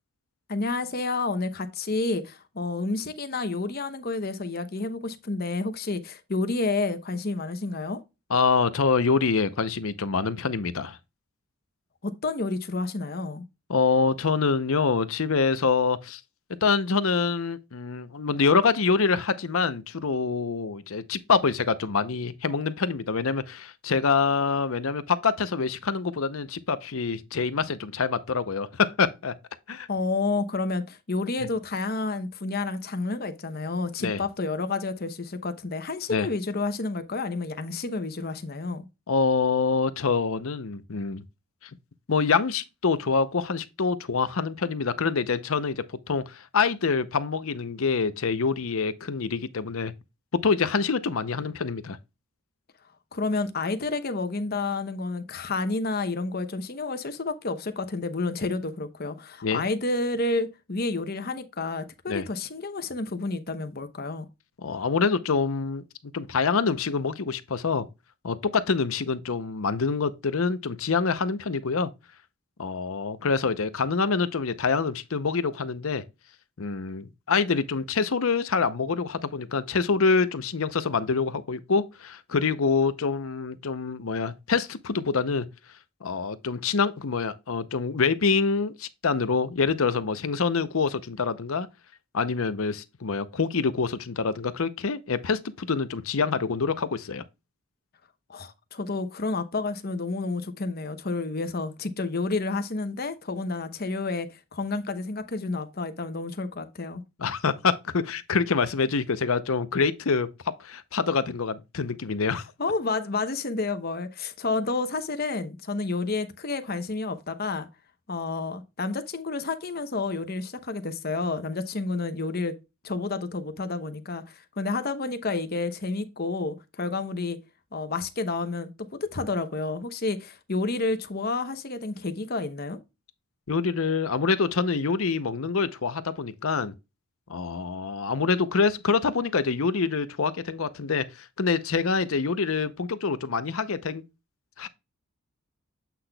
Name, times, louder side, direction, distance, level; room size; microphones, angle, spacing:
voice 1, 0.5-8.0 12.0-13.4 29.9-38.9 53.1-64.3 98.3-107.0 112.6-117.7 118.1-122.6 122.8-127.4 127.7-132.8, left 3 dB, 45° left, 0.9 m, -30 dB
voice 2, 8.3-11.0 13.7-16.2 16.6-29.3 29.7-29.9 34.0-34.2 36.1-36.3 39.1-41.2 42.1-49.9 50.3-52.0 59.4-59.6 62.1-62.2 64.6-65.8 66.1-67.9 68.2-71.9 72.6-76.0 76.6-85.5 86.0-91.7 92.1-97.2 107.2-110.3 110.6-112.4 133.5-136.7 137.3-144.0 144.6-144.7, left 5 dB, 70° left, 0.7 m, -26 dB
8.3 x 5.9 x 2.3 m
head